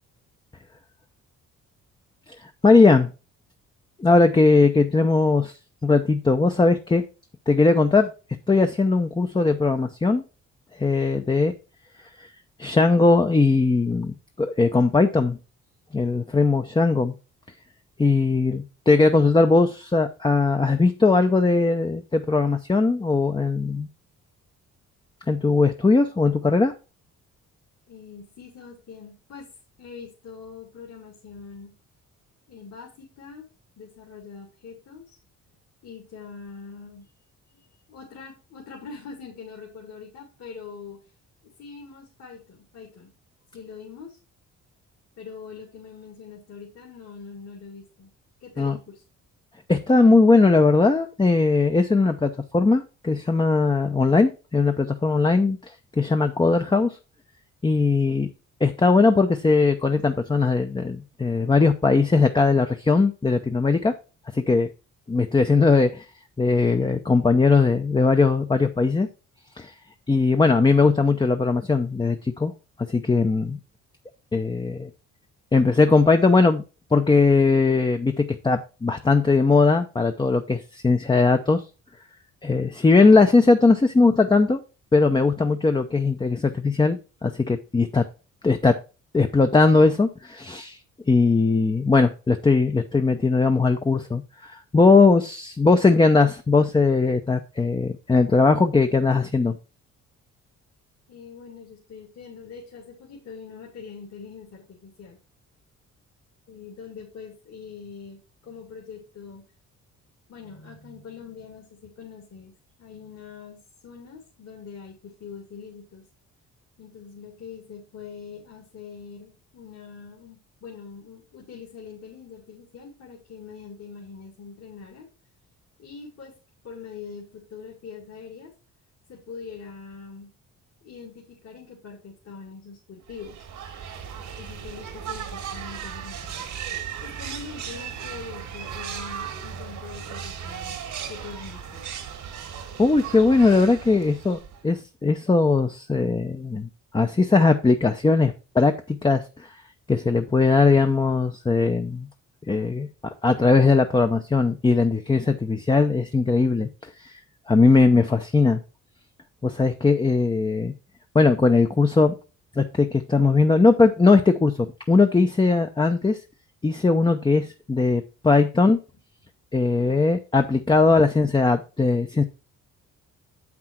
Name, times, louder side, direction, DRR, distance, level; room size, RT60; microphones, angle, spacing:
voice 1, 2.4-3.1 4.0-5.5 5.8-7.0 7.5-8.1 8.5-10.2 10.8-11.5 12.2-12.3 12.6-15.4 15.9-17.1 18.0-23.9 25.3-26.7 48.6-48.8 49.7-55.6 56.0-57.0 57.6-58.3 58.6-63.9 64.3-64.7 65.1-66.0 66.4-69.1 69.6-69.7 70.1-72.5 72.9-73.6 74.3-74.9 75.5-76.6 76.9-81.6 82.4-84.6 84.9-88.0 88.4-88.8 89.1-90.8 91.1-99.5 142.8-146.7 146.9-149.2 149.5-149.6 149.9-152.1 152.5-157.2 157.5-158.6 159.4-160.7 161.1-162.1 162.6-166.2 166.6-168.8 169.5-172.2, left 3 dB, 15° left, 6 dB, 0.7 m, -19 dB
voice 2, 27.9-29.5 29.8-31.7 32.5-33.5 33.8-35.2 35.8-37.1 37.5-41.0 41.4-43.1 43.5-44.2 45.2-48.1 48.4-49.0 58.1-58.3 101.1-105.2 106.5-109.4 110.3-112.5 112.8-116.0 116.8-125.1 125.8-126.4 126.6-128.5 129.1-130.3 130.8-133.4 134.4-136.4 136.7-140.8 141.1-141.9, left 5 dB, 55° left, 0 dB, 2.4 m, -43 dB
Cotorras pavo human voices, 133.1-144.7, right 8 dB, 80° right, 1.8 m, -36 dB
7.5 x 6.0 x 4.4 m, 0.32 s
cardioid pair, 90°, 30 cm